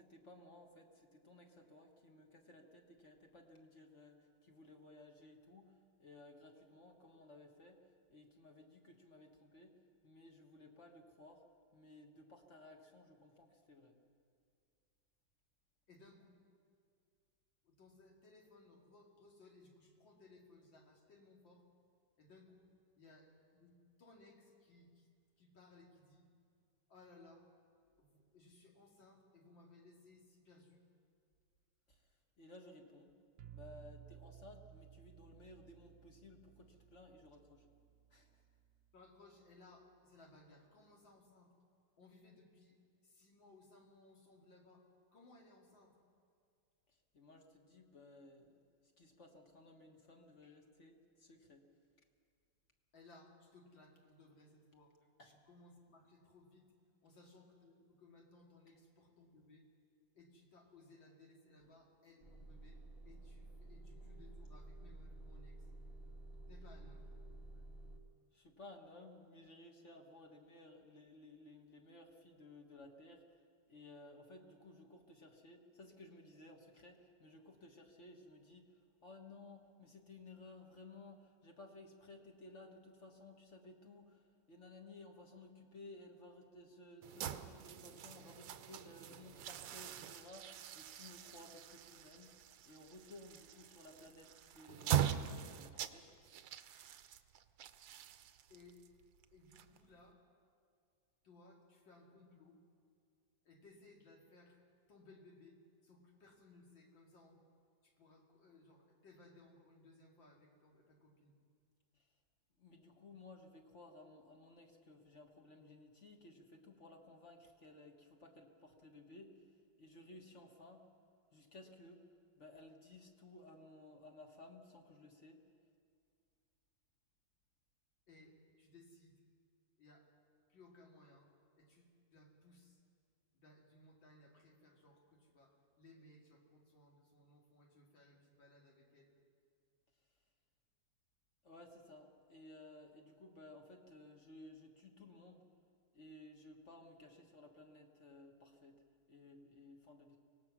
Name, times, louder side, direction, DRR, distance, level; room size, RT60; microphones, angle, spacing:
voice 1, 0.0-7.8 8.1-9.8 10.0-11.4 11.7-14.0 31.9-32.1 32.4-33.1 33.5-37.7 38.1-38.4 47.1-48.6 49.0-51.6 55.2-55.4 61.6-61.7 68.3-73.4 73.7-96.1 111.9-112.1 112.6-120.8 121.3-122.1 122.4-125.4 141.4-145.4 145.9-148.8 149.1-150.2, left 2 dB, 40° left, 3 dB, 1.7 m, -58 dB
voice 2, 15.9-16.4 17.6-21.6 22.2-22.7 23.0-25.1 25.4-26.3 26.9-27.4 28.0-30.8 38.9-41.5 42.0-42.8 43.0-44.8 45.1-45.9 52.9-55.0 55.2-56.7 57.0-59.7 60.1-65.6 66.5-67.1 98.5-98.9 99.3-100.2 101.2-102.6 103.4-104.6 104.9-107.4 107.8-111.3 128.1-129.2 129.8-130.1 130.5-131.3 131.6-132.8 133.4-139.1, left 2 dB, 80° left, 0 dB, 3.1 m, -63 dB
sound 1, 33.4-39.2, right 10 dB, 65° right, 1.0 m, -59 dB
Motor vehicle (road) / Engine starting / Idling, 62.2-68.0, right 2 dB, ahead, 1.4 m, -52 dB
sound 2, 87.0-100.1, right 10 dB, 85° right, 1.5 m, -43 dB
24.0 x 18.0 x 6.1 m, 2.2 s
omnidirectional pair, 2.0 m